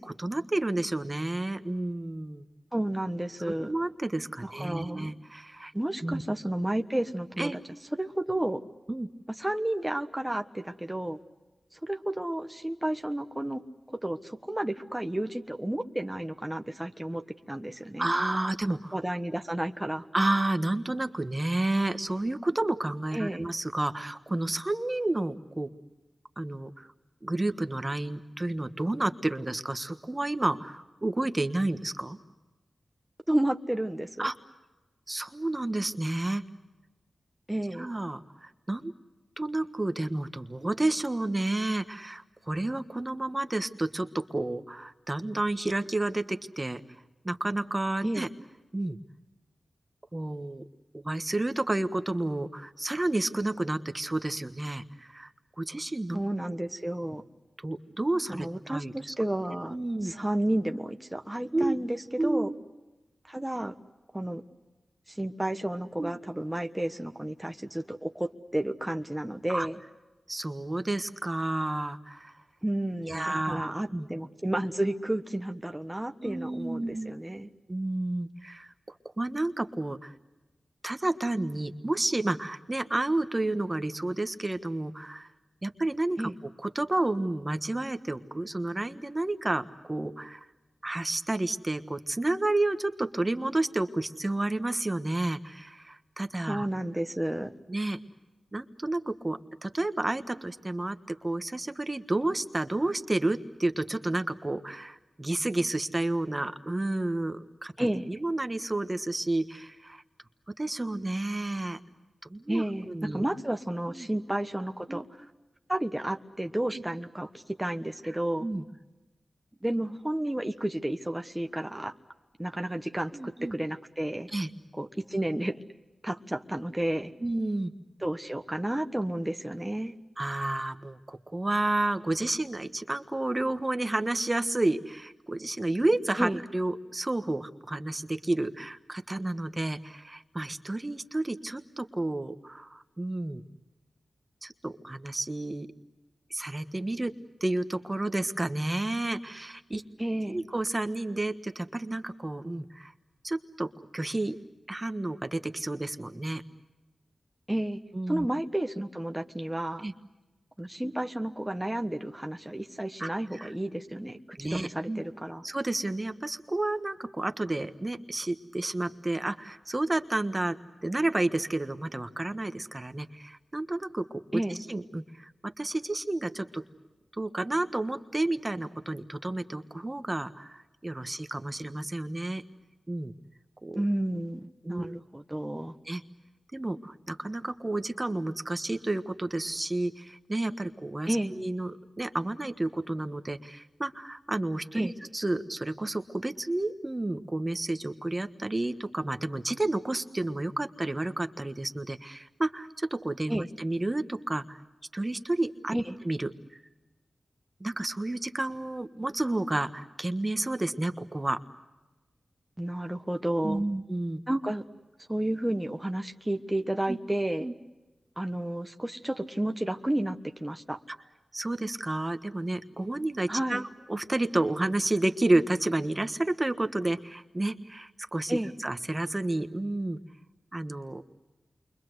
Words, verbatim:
異なっているんでしょうね。うん。そうなんでそれす。もあってですかだから、ね。もしうん。かしたらそのマイペースの友え、達はそれほど、うん。ま、さんにんで会うから会ってたけど、それほど心配性の子のことをそこまで深い友人って思ってないのかなって最近思ってきたんですよね。ああ、でも、話題に出さないから。ああ、なんとなくね、そういうことも考えられまええ、すが、このさんにんのこう、あの、グループの ライン というのはどうなってるんですか？そこは今動いていないんですか？止まってるんです。あ、そうなんですね。じゃええ、あ、なんとなくでもどうでしょうね。これはこのままですとちょっとこう、だんだん開きが出てきて、なかなかね、ええ、うん、こう、お会いするとかいうこともさらに少なくなってきそうですよね。ご自身のそうなんですよ。どどうされまあ、たいですか私としてね？うはん。さんにんでも一度会いうん。たいんですけうん。ど、ただ、この心配性の子が多分マイペースの子に対してずっと怒ってる感じなので、そうですか。ういや、ん、だから会っうん。ても気まずい空気なんだろうなっうていうのは思うんですーん。よね。うーん。ここはなんかこう、ただ単に、もし、ま、ね、会うというのが理想ですけれども、やっぱり何ええ、かこう言葉を交わえておく、その ライン で何かこう発したりして、こうつながりをちょっと取り戻しておく必要はありますよね。ただ、そうなんです。ね、なんとなくこう、例えば会えたとしても会って、こう「久しぶり、どうした？どうしてる？」っていうとちょっとなんかこう、ギスギスしたような、うーん、え形にもえ、なりそうですし、どうでしょうね。どんなええ、なんか風にまずはその心配性のこと、ふたりで会ってどうしたいのかを聞きたいんですけど、うん。でも本人は育児で忙しいから、なかなか時間作ってうんうん。くれなくて、ええ。こういちねんで経っちゃったので、うん。どうしようかなって思うんですよね。ああ、もうここはご自身が一番こう両方に話しやすい、ご自身が唯一はええ、両双方お話しできる方なので、まあ、一人一人ちょっとこう、うん、ちょっとお話しされてみるっていうところですかね。一ええ、気にこうさんにんでっていうとやっぱりなんかこう、うん、ちょっと拒否反応が出てきそうですもんね。ええ、そのうん。マイペースの友達には、えこの心配性の子が悩んでる話は一切しない方がいいですよね。口止めね、されうん、てるから。そうですよね。やっぱそこはなんかこう後でね、知ってしまって、あ、そうだったんだってなればいいですけれど、まだわからないですからね。なんとなくこうご自ええ、身、うん、私自身がちょっとどうかなと思ってみたいなことに留めておく方がよろしいかもしれませんよね。うん。うーこん、う、うん。なるほど。ね。でも、なかなかこうお時間も難しいということですし、ね、やっぱりこうお休ええ、みのね、合わないということなので、ま、あの、一人ずええ、つそれこそ個別に、うん、こうメッセージを送り合ったりとか、ま、でも字で残すっていうのも良かったり悪かったりですので、ま、ちょっとこう電ええ、話してみるとか、一人一人会っええ。てみる。なんかそういう時間を持つ方が賢明そうですね、ここは。なるほど。うん、うん。なんか、そういう風にお話聞いていただいて、あの、少しちょっと気持ち楽になってきました。そうですか。でもね、ご本人が一番はい。お二人とお話しできる立場にいらっしゃるということで、ね、少しずつええ、焦らずに、うん、あの、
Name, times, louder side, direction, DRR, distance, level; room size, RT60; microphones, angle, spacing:
voice 1, 0.0-2.4 3.6-5.7 6.0-6.2 7.4-7.6 8.9-9.1 18.0-19.0 20.1-25.7 26.4-26.9 27.2-32.2 34.2-34.3 35.1-36.4 37.7-38.9 39.4-46.8 47.2-48.3 48.7-49.0 50.1-50.6 50.9-55.3 55.6-56.2 57.6-58.9 59.7-60.1 61.5-61.8 62.2-62.6 66.0-66.2 69.5-69.7 70.3-72.4 73.0-74.1 76.2-77.1 77.7-80.1 80.8-85.3 85.6-86.3 86.6-90.5 90.8-96.7 97.7-98.0 98.5-107.7 108.1-110.0 110.5-111.8 112.3-113.2 113.9-114.1 114.9-115.0 116.7-116.8 118.4-118.6 123.1-123.5 124.3-124.5 127.2-127.7 130.2-143.4 144.4-145.7 146.3-147.1 147.4-149.8 150.3-152.9 153.2-154.4 154.7-156.4 157.9-158.3 159.8-159.9 163.0-163.5 164.4-165.0 165.4-176.6 177.1-182.4 182.9-183.1 183.6-183.8 184.6-185.0 185.9-186.0 186.5-204.6 204.9-205.8 206.0-206.6 207.6-211.4 213.4-214.2 216.9-217.0 217.4-217.5 220.9-221.0 221.3-223.6 223.9-230.0 230.5-231.0, right 2 dB, 30° right, 9 dB, 1.4 m, -31 dB
voice 2, 2.7-3.7 4.4-5.1 5.7-7.6 8.0-8.6 9.4-11.2 11.7-17.2 17.5-18.1 18.9-20.0 23.1-23.4 33.3-34.3 37.5-37.9 48.0-48.3 56.1-57.2 58.3-59.8 60.0-62.5 63.3-63.8 64.1-64.4 65.1-69.8 72.6-77.5 86.2-86.3 96.5-97.5 107.8-108.1 112.5-115.0 115.7-118.5 119.6-121.9 122.4-124.3 124.8-125.6 126.0-127.1 128.0-129.9 136.2-136.4 150.0-150.4 157.5-157.8 158.1-159.8 160.6-165.4 174.3-174.6 183.7-185.8 191.1-191.3 194.7-194.9 203.3-203.5 205.7-206.0 212.6-213.6 214.3-214.6 215.1-217.5 218.2-220.8 223.3-223.6 228.3-228.5, right 1 dB, 15° right, 5 dB, 1.3 m, -31 dB
28.5 x 24.0 x 8.0 m, 1.1 s
cardioid pair, 50°, 0 cm